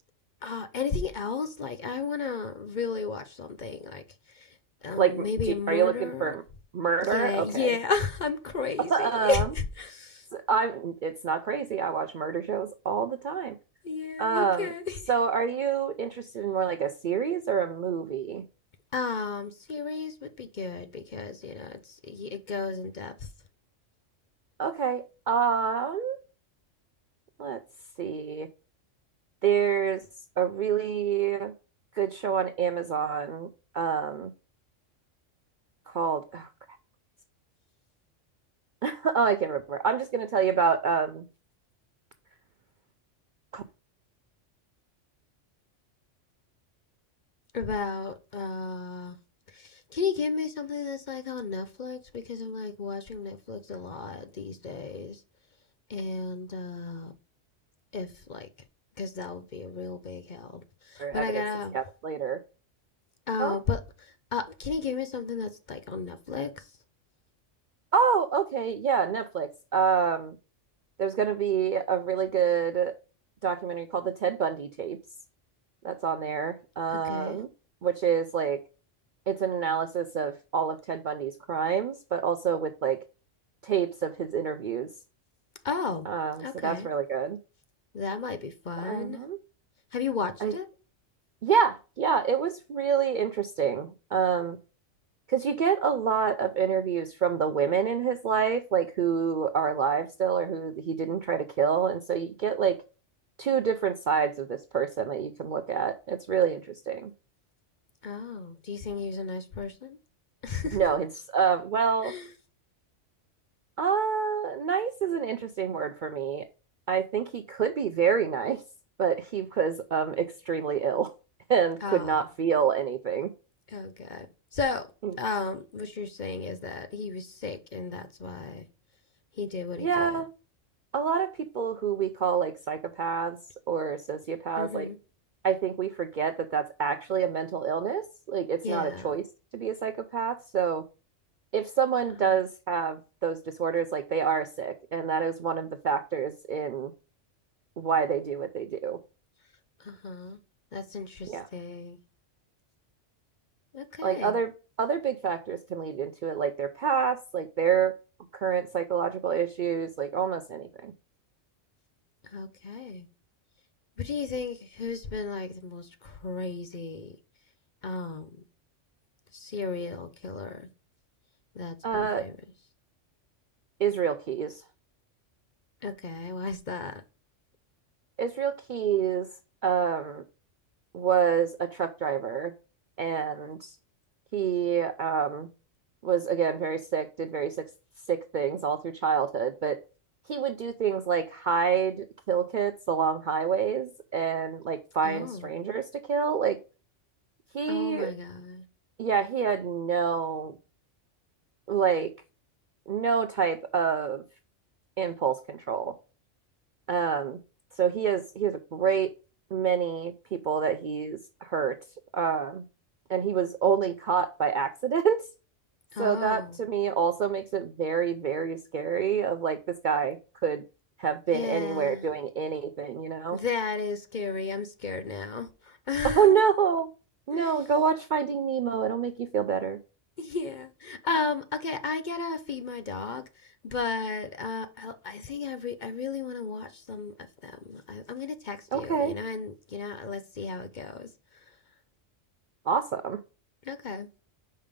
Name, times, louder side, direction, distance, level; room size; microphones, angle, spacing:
voice 1, 0.4-6.4 7.1-10.3 13.8-15.1 18.9-23.3 47.5-49.2 49.5-55.2 55.9-57.1 57.9-58.5 59.0-61.8 63.3-66.7 76.9-77.4 85.6-86.1 86.4-86.9 87.9-89.2 89.9-90.7 108.0-110.0 110.4-110.8 112.0-112.3 121.8-122.2 123.7-124.3 124.5-124.9 125.2-128.7 129.4-130.2 134.6-135.0 138.6-139.1 142.1-142.4 149.8-150.4 150.7-152.0 153.7-154.4 162.2-163.1 164.0-167.2 167.8-168.3 169.3-170.7 171.5-172.3 175.8-177.0 195.0-195.5 197.7-198.6 215.9-216.6 221.3-222.1 223.3-226.4 227.3-227.5 230.2-237.1 237.4-241.6 243.6-244.1, left 4 dB, 45° left, 0.7 m, -33 dB
voice 2, 5.0-6.4 6.7-7.7 8.9-9.4 10.3-13.6 14.2-14.7 15.1-18.4 24.6-26.2 27.4-27.6 28.0-28.5 29.4-30.0 30.4-31.5 32.0-33.5 33.7-34.3 35.9-36.5 38.8-41.3 43.5-43.6 61.0-61.4 61.7-62.4 63.4-63.6 67.9-70.4 71.0-72.9 73.4-75.0 75.8-77.5 77.8-78.6 79.3-83.0 83.6-84.9 86.1-86.4 86.6-87.4 88.8-89.4 90.4-90.5 91.4-94.6 95.3-102.8 103.4-107.1 110.7-112.1 113.8-116.5 116.9-118.6 119.0-121.1 121.5-123.3 129.8-130.3 130.9-133.4 133.7-134.9 135.4-139.2 139.5-140.8 141.5-146.9 147.8-149.0 151.3-151.5 154.0-154.5 154.8-158.0 158.3-160.9 171.8-172.3 173.8-174.6 178.2-179.3 179.6-180.2 180.9-182.5 183.0-183.7 184.3-185.5 186.0-187.7 188.1-189.8 190.3-196.6 197.5-198.1 199.0-200.5 201.7-202.1 202.9-204.2 205.0-206.0 206.9-207.4 207.8-209.1 209.5-211.8 212.1-212.6 213.1-215.2 216.0-220.6 221.0-223.4 226.2-226.9 227.3-229.8 238.7-239.2 242.7-243.2, right 7 dB, 60° right, 0.5 m, -27 dB
5.5 x 5.1 x 5.0 m
omnidirectional pair, 1.3 m